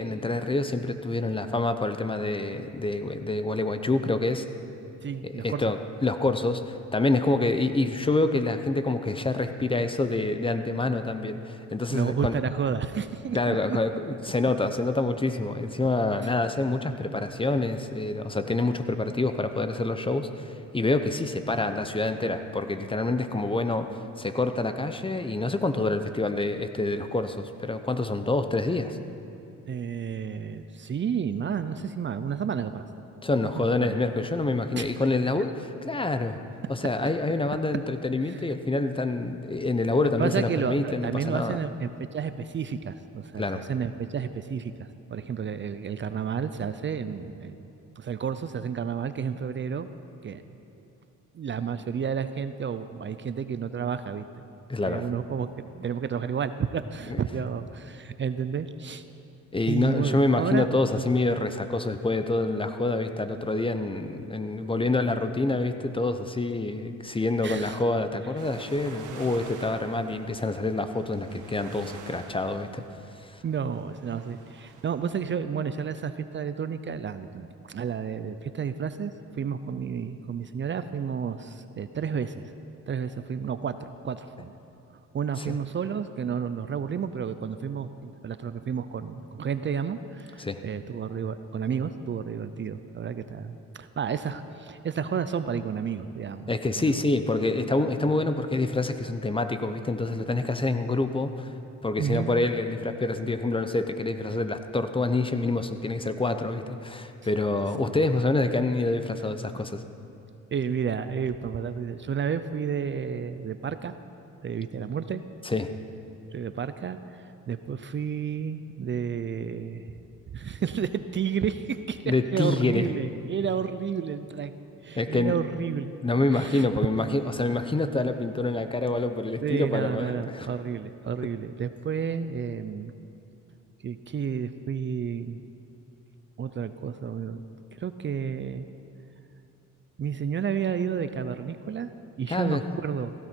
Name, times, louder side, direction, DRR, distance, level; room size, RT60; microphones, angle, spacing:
voice 1, 0.0-4.5 5.2-12.4 13.3-29.0 33.2-36.4 36.7-41.6 43.4-43.7 54.7-55.0 57.1-57.2 59.5-72.8 73.2-73.4 85.4-85.6 90.4-90.6 96.5-101.5 101.8-109.8 115.4-115.7 122.0-122.9 125.0-125.4 126.0-130.5 142.3-142.6, left 2 dB, 15° left, 9 dB, 0.8 m, -27 dB
voice 2, 5.0-5.6 11.9-13.8 29.7-32.9 33.6-34.0 34.8-34.9 38.3-38.4 40.2-47.6 48.0-49.9 50.2-50.4 51.3-54.2 54.8-59.0 59.7-60.7 67.4-67.8 73.4-82.5 82.9-84.5 84.9-97.0 102.0-102.3 110.5-113.9 114.4-115.2 116.3-119.9 120.3-122.0 122.3-124.5 124.8-125.9 126.3-126.7 129.4-132.9 133.8-135.4 136.4-137.4 137.7-138.7 140.0-141.9 142.2-143.1, right 7 dB, 40° right, 11 dB, 0.6 m, -31 dB
sound 1, 68.4-75.0, right 6 dB, 80° right, 1.5 m, -47 dB
16.5 x 16.0 x 4.5 m, 2.8 s
cardioid pair, 90°, 30 cm